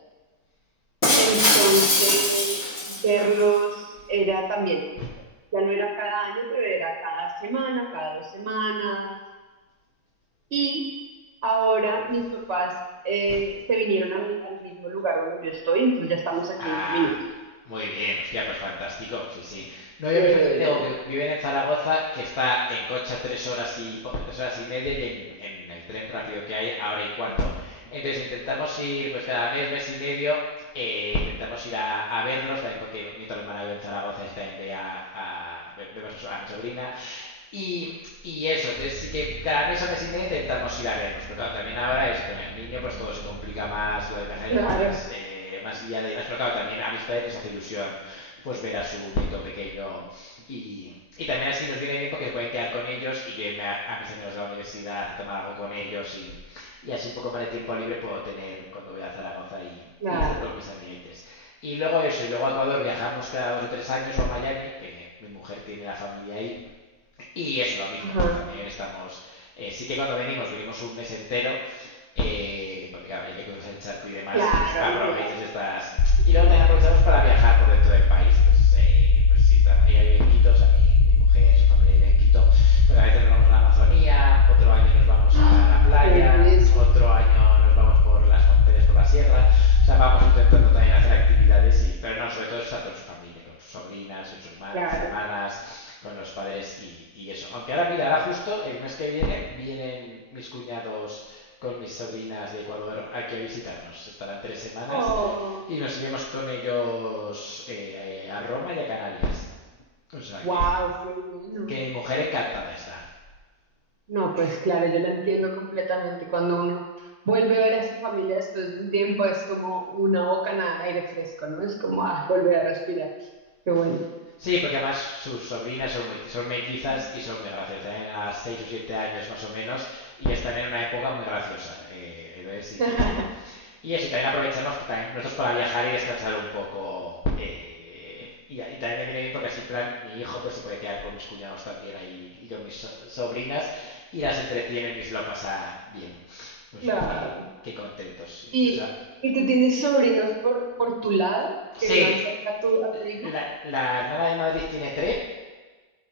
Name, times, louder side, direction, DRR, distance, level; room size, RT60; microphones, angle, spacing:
Shatter, 1.0-3.4, left 1 dB, 45° left, 2.2 m, -22 dB
voice 1, 1.2-2.6 2.9-4.8 5.5-9.2 10.5-10.9 11.4-12.8 13.0-17.1 20.1-20.8 27.3-27.4 44.5-45.0 60.0-60.5 68.0-68.4 74.3-75.3 76.4-76.5 85.3-86.8 94.7-95.1 104.9-105.7 110.4-111.7 114.1-123.1 123.7-124.0 132.8-133.3 146.8-147.4 148.5-148.9 149.2-151.5 151.8-152.2 152.5-153.3, right 3 dB, 50° right, 1 dB, 1.1 m, -25 dB
voice 2, 16.6-17.1 17.7-30.4 30.7-38.0 38.2-59.8 60.1-66.5 67.4-74.5 74.8-86.4 86.7-105.4 105.7-109.4 110.1-110.7 111.7-113.0 124.4-133.2 133.5-147.2 147.6-148.9 151.8-152.1 153.2-155.1, left 2 dB, 90° left, -4 dB, 1.6 m, -30 dB
sound 1, 38.7-45.0, right 5 dB, 25° left, 2.6 m, -40 dB
sound 2, 76.0-91.8, left 5 dB, 65° left, 0.6 m, -16 dB
16.0 x 5.7 x 2.9 m, 1.3 s
omnidirectional pair, 1.5 m